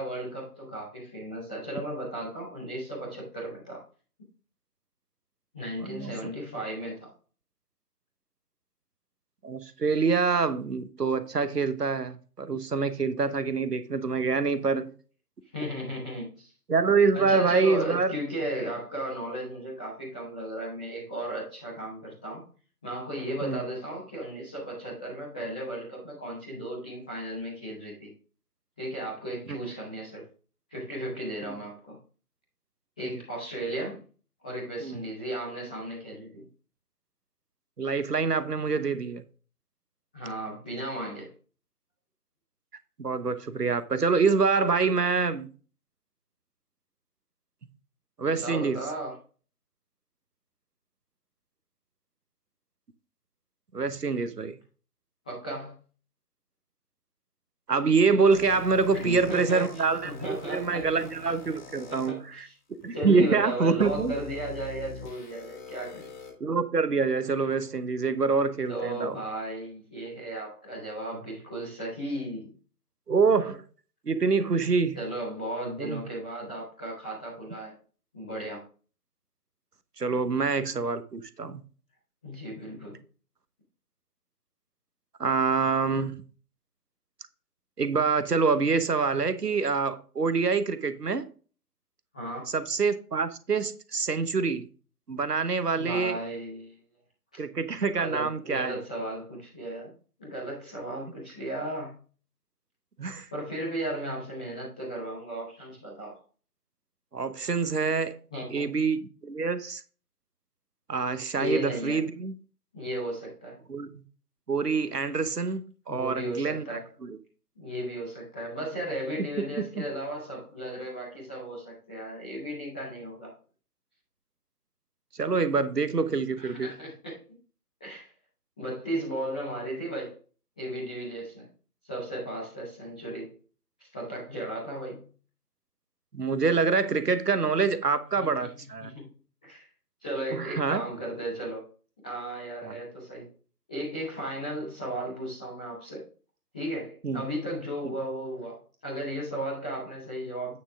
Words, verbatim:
World cup तो काफ़ी famous है। चलो मैं बताता हूँ, उन्नीस सौ पचहत्तर में था, उन्नीस सौ उन्नीस सौ पचहत्तर में था। ऑस्ट्रेलिया तो अच्छा खेलता है, पर उस समय खेलता था कि नहीं देखने तो मैं गया नहीं, पर चलो इस अच्छा बार भाई, चलो, इस बार क्योंकि आपका नॉलेज मुझे काफी कम लग रहा है, मैं एक और अच्छा काम करता हूँ। मैं आपको ये बता हम्म देता हूँ कि उन्नीस सौ पचहत्तर में पहले वर्ल्ड कप में कौन सी दो टीम फाइनल में खेल रही थी। ठीक है, आपको एक हम्म, पूछ करनी है सिर्फ, फिफ्टी फिफ्टी दे रहा हूँ मैं आपको। एक ऑस्ट्रेलिया और एक वेस्ट हम्म। इंडीज, ये आमने सामने खेल रही थी। लाइफलाइन आपने मुझे दे दी है, हाँ, बिना मांगे। बहुत बहुत शुक्रिया आपका। चलो इस बार भाई मैं वेस्ट बताओ इंडीज, बताओ। वेस्ट इंडीज भाई। पक्का? अब ये बोल के आप मेरे को पीयर प्रेशर में डाल देते हो, फिर मैं गलत जवाब चूज करता हूँ। ये चलिए आप बताओ, लॉक बोलो, कर दिया जाए या छोड़ दिया जाए, क्या करें? लॉक कर दिया जाए। चलो वेस्ट इंडीज, एक बार और तो खेलते हैं दाव। भाई ये है आपका जवाब बिल्कुल सही। ओह, इतनी खुशी। चलो, बहुत दिनों के बाद आपका खाता खुला है, बढ़िया। चलो मैं एक सवाल पूछता हूँ। जी बिल्कुल। आम, एक बार चलो, अब ये सवाल है कि ओडीआई क्रिकेट में हाँ सबसे फास्टेस्ट सेंचुरी बनाने वाले भाई, क्रिकेटर का नाम गलत क्या है? गलत सवाल पूछ लिया यार, गलत सवाल पूछ लिया। पर फिर भी यार मैं आपसे मेहनत तो करवाऊंगा, ऑप्शंस बताओ। ऑप्शंस है ए बी डिविलियर्स, ये शाहिद नहीं है, अफरीदी, ये हो सकता है, कोरी एंडरसन वो और भी हो ग्लेन सकता है, मैक्सवेल। ये भी हो सकता है। बस यार एबी डिविलियर्स के अलावा सब लग रहे, बाकी सब हो सकते हैं यार, एबीडी का नहीं होगा। चलो एक बार देख लो खेल के फिर भी। बत्तीस बॉल में मारी थी भाई एबी डिविलियर्स ने सबसे फास्टेस्ट सेंचुरी, शतक जड़ा था भाई। मुझे लग रहा है क्रिकेट का नॉलेज आपका बड़ा अच्छा है। चलो एक, एक हाँ काम करते हैं, चलो हाँ यार है तो सही। एक एक फाइनल सवाल पूछता हूँ मैं आपसे, ठीक है? हम्म, अभी तक जो हुआ वो हुआ, अगर ये सवाल का आपने सही जवाब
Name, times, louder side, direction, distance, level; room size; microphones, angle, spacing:
voice 1, 0.0-3.8 5.5-7.1 15.5-16.5 17.1-22.5 22.8-28.1 28.8-30.2 30.7-32.0 33.0-34.0 34.4-36.4 40.1-41.3 48.3-49.1 55.2-55.7 58.9-61.0 61.9-62.5 62.9-66.1 68.7-72.5 74.9-77.7 78.1-78.6 82.2-83.0 92.1-92.4 95.7-96.8 97.3-97.4 98.0-99.9 100.2-102.0 103.3-106.2 108.3-108.6 111.3-112.0 112.7-113.6 115.9-116.9 117.6-123.3 126.4-127.2 127.8-128.1 128.6-130.1 130.6-131.5 131.8-133.3 133.8-135.0 138.1-139.1 139.4-139.7 140.0-141.6 142.0-143.3 143.7-146.0 146.5-148.6 148.8-150.6, right 1 dB, 5° left, 0.7 m, -35 dB
voice 2, 5.8-6.1 9.4-14.9 16.7-18.1 23.4-23.6 29.5-29.6 34.8-35.0 37.8-39.2 43.0-45.5 48.2-48.8 53.7-54.6 57.7-62.4 62.8-64.1 66.4-69.1 73.1-73.6 74.1-75.0 75.8-76.0 80.0-81.6 85.2-86.2 87.8-91.3 92.5-94.7 95.1-96.2 97.4-98.7 103.0-103.3 107.1-108.2 108.5-109.8 110.9-112.3 113.7-114.0 114.5-117.2 119.4-119.9 125.1-126.7 136.1-138.9 140.3-140.9 142.6-142.7 147.0-147.2, right 4 dB, 80° right, 1.1 m, -26 dB
sound 1, 58.3-62.1 62.8-62.9 63.8-66.3, left 3 dB, 30° left, 1.9 m, -43 dB
9.1 x 6.3 x 3.6 m
figure-of-eight pair, 145°, 46 cm